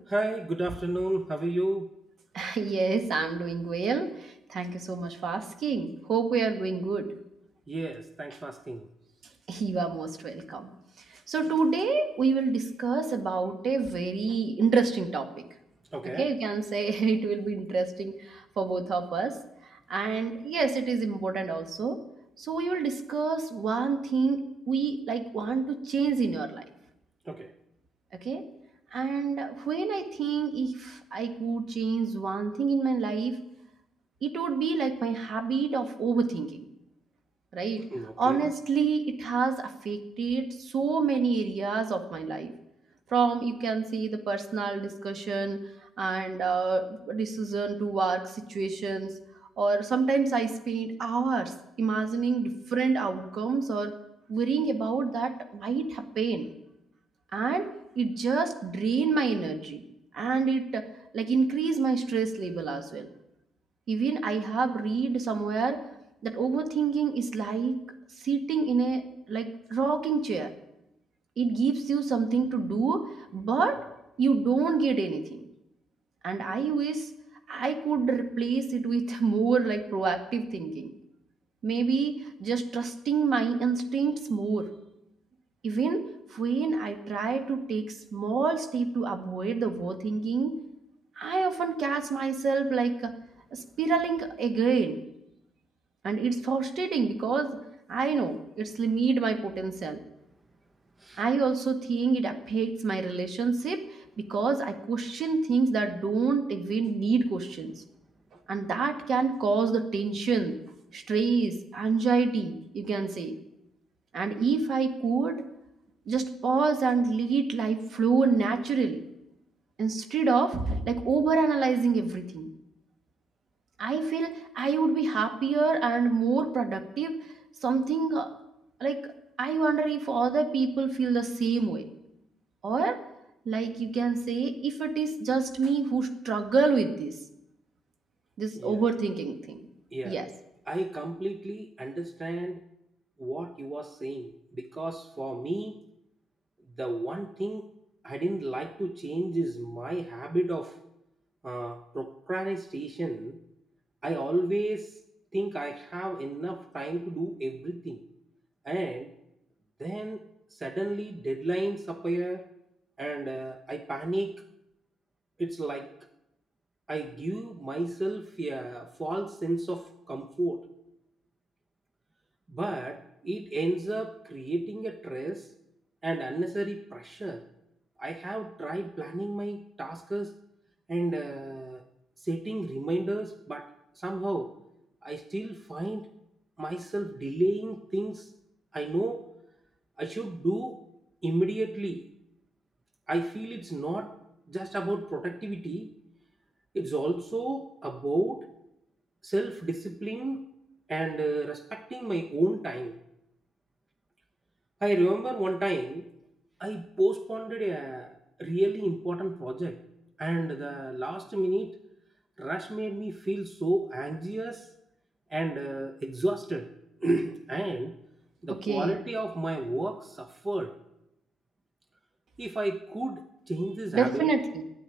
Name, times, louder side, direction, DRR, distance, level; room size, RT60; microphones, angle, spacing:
voice 1, 0.1-1.9 7.7-8.9 15.9-16.3 27.2-27.5 37.9-38.4 101.0-101.2 138.5-138.8 139.9-140.2 140.7-142.6 143.2-145.8 146.8-147.7 148.0-150.8 151.4-153.4 154.0-154.9 155.3-158.0 158.6-159.1 159.8-160.2 160.5-162.4 163.0-164.3 165.4-165.9 166.9-170.6 172.5-175.5 176.0-177.4 178.0-180.3 180.9-181.8 182.2-183.7 184.0-184.5 185.0-186.1 186.6-188.3 188.7-189.2 190.0-190.8 191.2-192.0 193.1-194.1 194.5-195.9 196.7-198.5 199.2-200.4 200.9-203.0 204.8-206.1 206.6-209.8 210.2-211.7 212.4-214.7 215.3-216.7 217.0-217.9 218.4-220.7 222.4-224.3, right 1 dB, 25° right, 8 dB, 1.0 m, -32 dB
voice 2, 2.3-7.1 9.5-10.7 11.1-15.3 16.0-19.4 19.7-22.0 22.4-24.4 24.7-26.6 28.1-28.4 28.9-33.4 34.2-36.6 37.5-37.8 38.2-42.5 43.1-45.6 46.0-49.1 49.6-53.9 54.3-56.5 57.3-57.7 58.0-59.8 60.1-60.9 61.1-63.1 63.9-65.8 66.2-67.8 68.2-70.5 71.4-73.8 74.2-75.4 76.2-77.1 77.5-80.9 81.6-84.7 85.6-90.5 91.2-93.2 93.5-95.0 96.0-97.6 97.9-100.0 101.2-107.7 108.5-110.5 110.9-113.4 114.1-115.4 116.1-119.0 119.8-122.5 123.8-127.1 127.6-128.3 128.8-129.0 129.4-131.9 132.6-133.0 133.5-137.2 138.4-139.6 140.0-140.3 218.5-219.0 223.9-224.6, right 4 dB, 60° right, 7 dB, 1.8 m, -27 dB
13.0 x 9.8 x 10.0 m, 0.85 s
cardioid pair, 90°, 0 cm